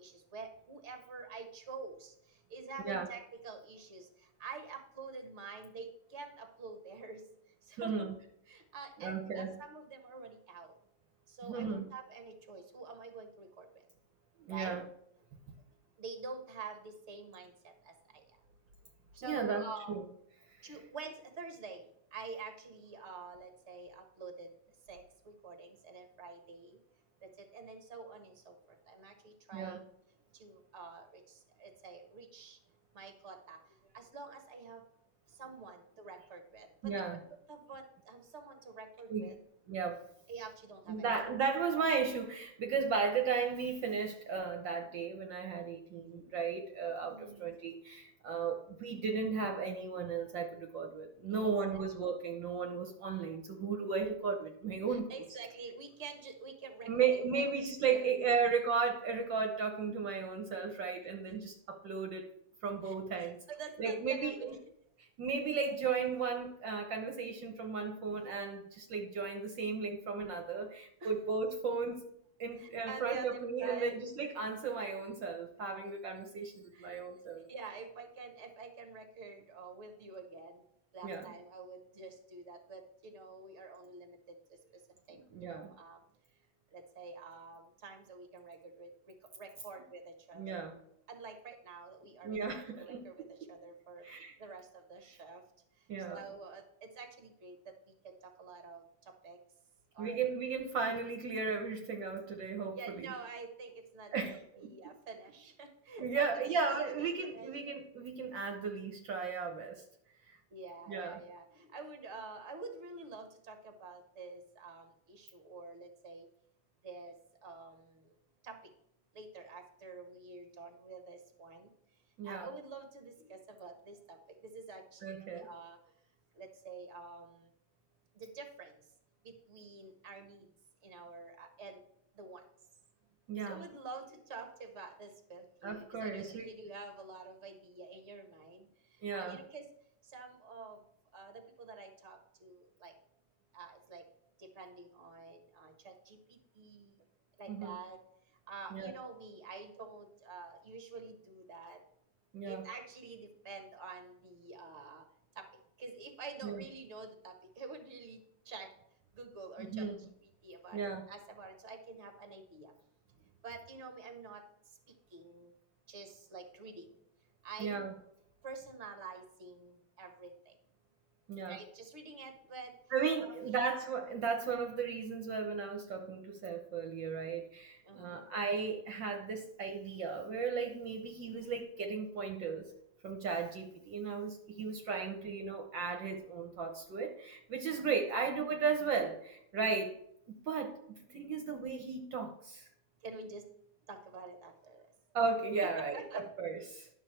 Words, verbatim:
issues where whoever I chose is having Yeah. technical issues. I uploaded mine, they can't upload theirs. So Mhm. uh, and uh, Okay. some of them are already out. So I don't Mhm. have any choice. Who am I going to record with? Right? Yeah. They don't have the same mindset as I am. Yeah, So that's true. um to Wednesday, Thursday, I actually uh let's say uploaded six recordings, and then Friday, that's it, and then so on and so forth. I'm actually Yeah. trying to uh reach, let's say, reach my quota as long as I have someone to record with. But if I Yeah. don't have what have someone to record Yeah. with, Yeah. I actually don't have any choice. That that was my issue because by the time we finished uh, that day when I had eighteen, right, uh, out of Mhm. twenty, uh, we didn't have anyone else I could record with. No one was Exactly. working, no one was online. So who do I record with? My own ghost. Exactly. We can ju- we can May, recognize maybe just like them. uh, record uh, record talking to my own self, right, and then just upload it from both ends. So that's Like not gonna maybe be. maybe like join one uh, conversation from one phone and just like join the same link from another, put both phones in uh, On the front of other me, and then side. just like answer my own self, having a conversation with my own self. Yeah, if I can if I can record uh, with you again last Yeah. time, I would just do that. But you know, we are only limited to specific, you Yeah. know, um, let's say um times that we can record with rec- record with each other. Yeah. Unlike right now that we are Yeah. required to record with each other for the rest of the shift. Yeah. So uh, it's actually great that we can talk a lot of topics we or can we can finally clear everything out today, yeah, no, hopefully. I think it's not gonna be uh, finished. Yeah, Nothing is yeah, gonna we be can finished. we can we can at the least try our best. Yeah, yeah, Yeah. yeah. I would uh I would really love to talk about this um issue, or let's say this um topic later after we're done with this one. Uh, I Yeah. would love to discuss about this topic. This is actually Okay. uh let's say um the difference between our needs in our uh, and the wants. So I Yeah. would love to talk to about this with you Of because I know course. that you We, do have a lot of idea in your mind. Uh, you yeah. know, because some of uh, the people that I talk to, like, uh, it's like depending on uh, Chat G P T, like Mm-hmm. that. Uh, Yeah. you know me, I don't uh, usually do that. It Yeah. actually depend on the uh topic, because if I don't Yeah. really know the topic, I would really check Google or Chat Mm-hmm. GPT about it, Yeah. ask about it, so I can have an idea. But you know me, I'm not speaking just like reading. I'm Yeah. personalizing everything, Yeah. right? Just reading it, but I uh, mean, we that's what that's one of the reasons why when I was talking to Self earlier, right? uh Uh, I had this idea where like maybe he was like getting pointers from Chat G P T, and I was he was trying to you know add his own thoughts to it, which is great. I do it as well, right? But the thing is the way he talks. can we just talk about it after this? Okay, yeah, right, of course.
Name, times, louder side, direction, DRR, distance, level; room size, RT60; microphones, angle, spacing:
voice 1, 0.0-2.1 2.5-4.0 4.4-7.2 7.7-8.1 8.5-10.7 11.4-13.7 14.5-14.8 16.0-17.5 19.2-20.0 20.6-21.8 22.1-24.5 24.9-26.8 27.4-28.6 28.9-29.8 30.4-31.1 31.6-32.6 32.9-33.6 33.9-34.8 35.4-36.9 37.3-39.4 40.3-41.1 47.1-47.5 51.3-51.8 52.1-52.2 54.9-57.4 57.8-58.0 62.8-64.5 71.0-71.1 72.6-74.0 76.7-76.9 77.5-80.6 80.9-84.2 85.1-86.0 86.7-88.9 89.4-90.7 91.1-93.1 93.5-94.0 94.4-94.6 94.9-95.4 96.1-97.5 98.0-98.8 99.2-99.4 99.9-100.2 102.7-107.5 110.5-116.2 116.8-117.1 117.4-117.7 118.4-118.6 119.1-121.7 122.2-125.8 126.4-127.3 128.2-128.7 129.5-130.4 130.8-131.8 132.2-132.4 133.5-138.6 139.1-139.7 140.1-140.8 141.1-142.5 142.8-142.9 143.5-144.0 144.5-146.2 146.6-146.9 147.4-148.0 148.5-151.8 152.5-155.0 155.4-155.5 155.8-158.2 158.5-158.7 159.2-159.9 160.4-160.8 161.1-162.7 163.4-164.4 165.1-165.5 165.9-166.8 167.4-167.8 168.4-170.3 171.5-172.7 173.2-173.6 177.9-178.2 193.0-193.4 193.9-194.8 195.6-196.2, right 4 dB, 35° right, 5 dB, 1.6 m, -48 dB
voice 2, 7.8-8.1 9.0-9.6 11.4-11.8 14.5-14.8 19.2-20.0 20.5-20.8 29.5-29.8 36.8-37.2 39.1-39.3 39.7-40.1 40.9-55.2 56.9-62.3 62.6-63.4 63.8-64.6 65.0-72.1 72.4-77.5 81.0-81.3 85.3-85.7 90.3-90.8 92.2-93.3 94.0-94.4 95.1-95.2 95.9-96.2 100.0-103.1 104.1-104.7 106.0-109.8 110.3-110.4 110.9-111.2 122.2-122.5 125.0-125.5 133.3-133.7 135.6-136.5 139.0-139.4 147.5-147.8 148.7-148.9 152.3-152.7 156.4-156.6 159.6-160.0 160.7-161.1 167.6-167.9 171.3-171.6 172.9-182.7 183.0-190.0 190.3-192.7 195.1-196.9, right 5 dB, 65° right, 4 dB, 1.6 m, -35 dB
11.5 x 6.6 x 4.4 m, 0.73 s
omnidirectional pair, 2.3 m